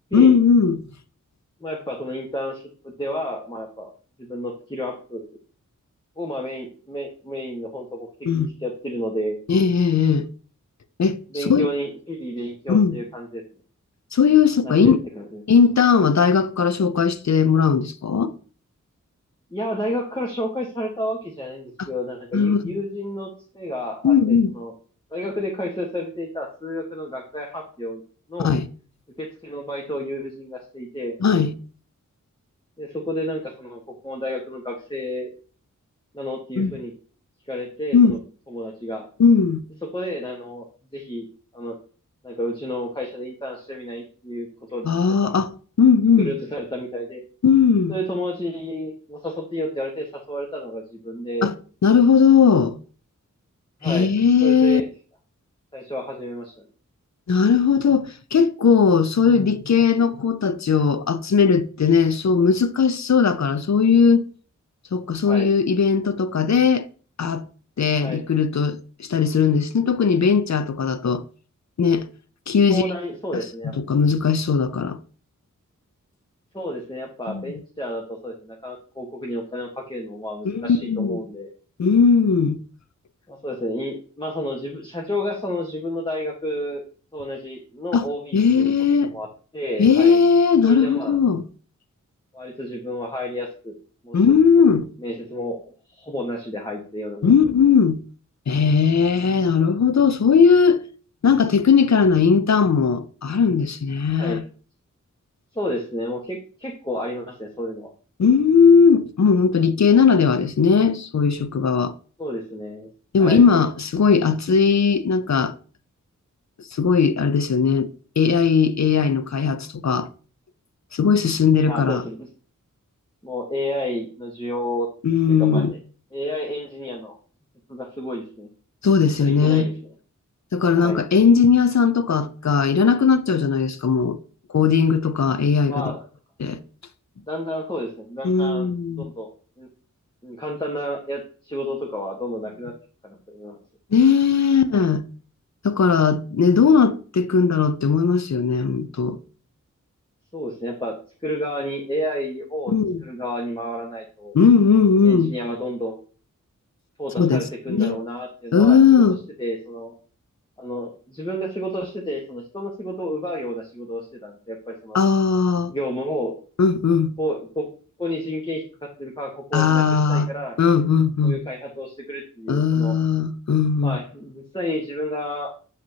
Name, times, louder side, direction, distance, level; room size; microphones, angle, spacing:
voice 1, 0.1-0.8 8.2-8.5 9.5-10.3 11.0-11.7 12.7-13.0 14.1-15.0 15.5-18.3 22.3-22.7 24.0-24.5 28.4-28.7 31.2-31.5 36.6-36.7 37.9-38.2 39.2-39.6 44.8-45.5 45.8-46.3 47.4-47.9 51.4-51.5 51.8-52.8 53.8-54.8 57.3-64.3 64.9-66.9 67.2-67.4 67.8-71.2 71.8-72.1 72.5-72.8 73.3-75.0 77.3-77.4 80.4-81.2 81.8-82.6 87.9-88.1 88.3-89.1 89.8-91.4 94.1-94.9 97.2-98.0 98.5-100.8 101.2-104.4 108.2-111.9 113.1-115.5 116.7-120.1 120.9-122.0 125.0-125.7 128.8-129.7 130.5-134.2 134.5-135.9 136.4-136.6 138.2-139.0 143.9-145.0 145.6-149.2 152.7-153.0 154.3-155.3 157.2-158.0 158.5-159.2 164.9-165.8 166.6-167.1 169.5-170.3 170.6-171.4 172.5-174.0, left 6 dB, 60° left, 0.7 m, -18 dB
voice 2, 1.6-3.9 4.2-5.3 6.2-9.4 11.3-13.4 14.6-15.4 19.5-24.7 25.1-28.0 28.3-28.5 29.2-31.2 32.8-35.3 36.1-36.9 37.5-38.2 38.5-39.1 39.9-40.7 40.9-41.3 41.5-41.8 42.2-45.3 46.2-47.2 47.9-51.5 53.8-54.1 54.4-54.9 55.7-56.6 65.2-65.5 68.0-68.2 72.7-73.7 76.5-81.5 83.3-86.8 87.1-88.7 89.0-89.3 89.5-90.2 90.6-91.2 92.3-93.7 94.0-94.4 95.0-95.6 95.9-97.4 104.2-104.5 105.5-107.9 112.2-112.9 113.2-113.4 121.7-122.3 123.2-124.9 125.3-125.8 126.1-127.2 127.7-128.5 129.2-129.7 130.8-131.0 135.6-136.0 137.3-138.7 139.0-139.3 139.6-139.7 140.2-142.7 143.0-143.6 150.3-150.9 151.2-152.7 153.0-154.3 155.0-156.0 157.0-158.8 159.4-159.9 160.6-165.0 165.7-166.4 167.2-167.7 168.0-170.7 171.2-172.9 173.8-175.5, equal, 15° left, 1.5 m, -30 dB
7.6 x 6.1 x 2.9 m
cardioid pair, 50°, 32 cm